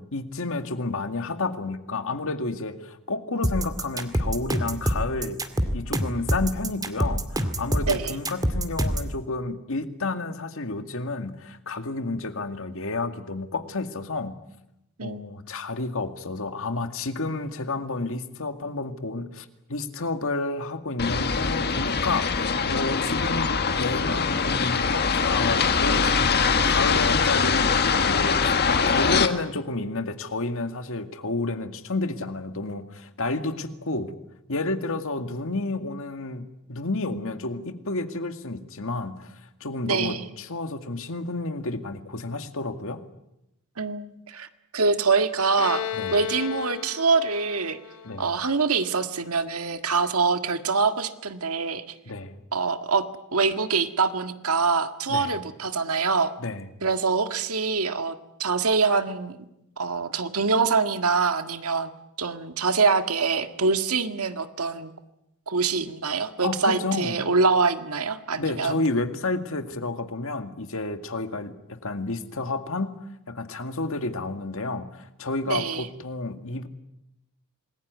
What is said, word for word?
이쯤에 조금 많이 하다 보니까 아무래도 이제 거꾸로 생각하면 겨울이랑 가을이 조금 싼 편이고요. 아무래도 봄 네. 같은 경우는 조금 일단은 사실 요즘은 가격이 문제가 아니라 예약이 너무 꽉 차 있어서 네. 어, 자리가 없어서 아마 지금 제가 한번 리스트업 한번 본 리스트업을 하고 있는데 보니까 어, 지금 예, 겨울에는 조금 있는데 저희는 사실 겨울에는 추천드리지 않아요. 너무 날도 춥고 예를 들어서 눈이 오는 눈이 오면 조금 이쁘게 찍을 수는 있지만 조금 너무 네. 추워서 좀 신부님들이 많이 고생하시더라고요. 음, 그 저희가 네, 웨딩홀 투어를 어, 네, 한국에 있었으면은 가서 결정하고 싶은데 네, 어, 어, 외국에 있다 보니까 투어를 네, 못 하잖아요. 네. 그래서 혹시 어, 자세한 어, 저 동영상이나 아니면 좀 자세하게 볼 수 있는 어떤 곳이 있나요? 아, 웹사이트에 그죠? 올라와 있나요? 네, 아니면 저희 웹사이트에 들어가 보면 이제 저희가 약간 리스트업한 약간 장소들이 나오는데요. 저희가 네. 보통 이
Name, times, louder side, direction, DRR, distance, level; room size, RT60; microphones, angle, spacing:
voice 1, 0.0-5.4 5.7-14.3 15.0-34.1 34.5-39.3 39.6-43.0 45.9-46.1 48.0-48.3 52.1-52.4 55.1-55.3 56.4-56.7 66.4-67.1 68.4-72.9 73.3-76.7, left 3 dB, 65° left, 8 dB, 2.1 m, -30 dB
sound 1, 3.4-9.1, equal, 15° right, 2.2 m, -25 dB
voice 2, 7.8-8.2 15.0-15.2 39.9-40.3 43.8-44.5 44.7-45.8 46.1-47.8 48.2-52.0 52.5-56.3 56.8-59.4 59.8-61.9 62.2-64.9 65.5-68.8 75.4-75.9, right 4 dB, 80° right, 9 dB, 1.8 m, -24 dB
sound 2, 21.0-29.3, left 5 dB, 50° left, 1.7 m, -23 dB
Bowed string instrument, 45.6-49.1, left 9 dB, 80° left, 1.3 m, -35 dB
27.5 x 20.5 x 9.4 m, 0.88 s
head